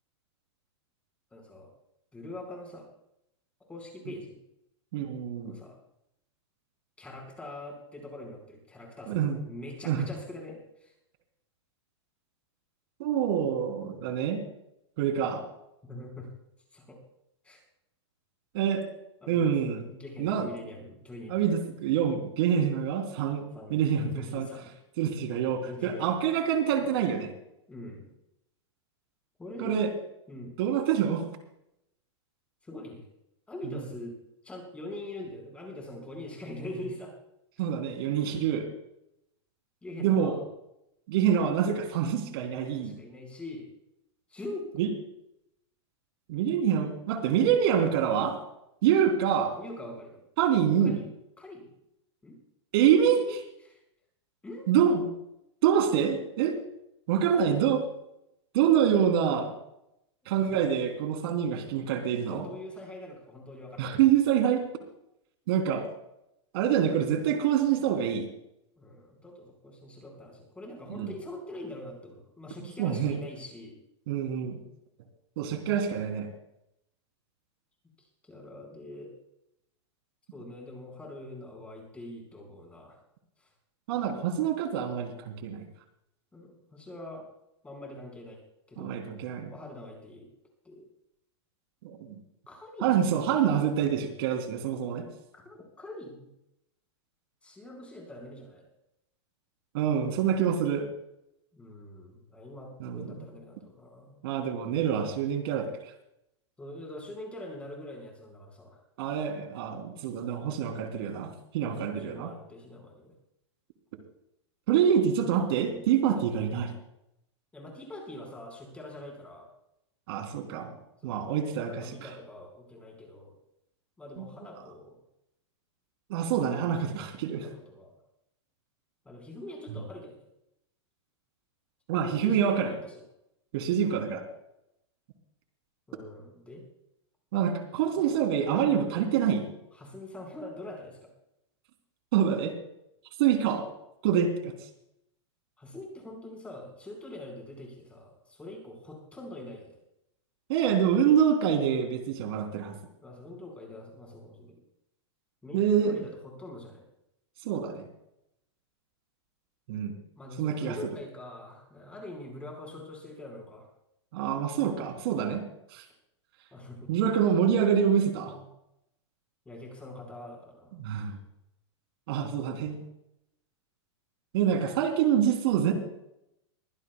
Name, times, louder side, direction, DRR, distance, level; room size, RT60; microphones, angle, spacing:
voice 1, 1.3-1.7 2.1-2.9 3.7-4.4 5.4-5.8 7.0-10.9 15.8-16.3 16.7-17.0 17.4-17.6 19.2-19.5 19.9-21.5 23.5-23.8 24.1-24.7 25.5-26.1 27.7-28.1 29.4-29.8 30.3-30.6 32.6-33.1 33.5-34.2 34.4-37.1 37.6-37.7 39.8-40.4 42.7-43.7 44.3-44.9 49.5-50.2 50.8-51.1 51.4-51.7 52.2-52.4 53.0-53.4 53.6-53.8 54.4-54.7 60.2-60.8 62.3-63.9 68.8-73.8 78.3-79.1 80.3-83.0 83.4-83.5 86.3-87.3 87.6-88.4 88.7-89.0 89.5-90.3 90.6-90.9 92.5-92.9 95.3-96.3 97.4-98.7 101.5-104.2 106.6-108.8 111.7-113.1 116.1-116.3 117.5-119.5 121.0-121.2 121.7-123.3 124.0-125.0 127.3-128.0 129.0-130.3 131.9-133.0 135.9-136.6 137.9-138.2 139.8-141.1 145.6-149.8 153.0-154.6 155.4-156.8 160.2-163.7 166.5-166.9 168.3-168.5 169.4-170.7, left 1 dB, 10° left, 0 dB, 5.0 m, -43 dB
voice 2, 4.9-5.5 9.1-9.4 9.9-10.1 13.0-14.4 15.0-15.4 18.5-18.9 19.3-19.8 20.2-20.5 21.3-23.4 23.7-24.5 25.0-27.3 29.6-29.9 30.6-31.3 37.6-38.7 40.0-40.3 41.1-42.9 44.8-44.9 46.3-48.4 48.8-49.6 50.4-51.0 52.7-53.2 54.7-55.1 55.6-56.6 57.1-57.8 58.5-59.5 60.3-62.5 63.8-64.6 65.5-65.8 66.5-68.3 70.9-71.1 72.8-73.2 74.1-74.6 75.4-76.3 83.9-85.7 88.8-89.5 91.8-92.1 92.8-95.1 99.7-100.9 102.8-103.1 104.2-105.7 109.0-112.4 114.7-116.7 120.1-120.7 121.0-121.9 124.2-124.3 126.1-127.5 131.9-132.7 133.5-134.2 137.3-139.5 142.1-142.6 143.2-143.7 144.0-144.5 150.5-152.8 155.5-156.0 157.5-157.9 159.7-159.9 160.4-160.8 164.1-165.4 165.7-165.8 166.9-168.3 170.7-171.2 172.1-172.8 174.3-175.7, right 8 dB, 55° right, 5 dB, 3.5 m, -26 dB
24.0 x 16.0 x 2.4 m, 0.81 s
supercardioid pair, 150°, 15 cm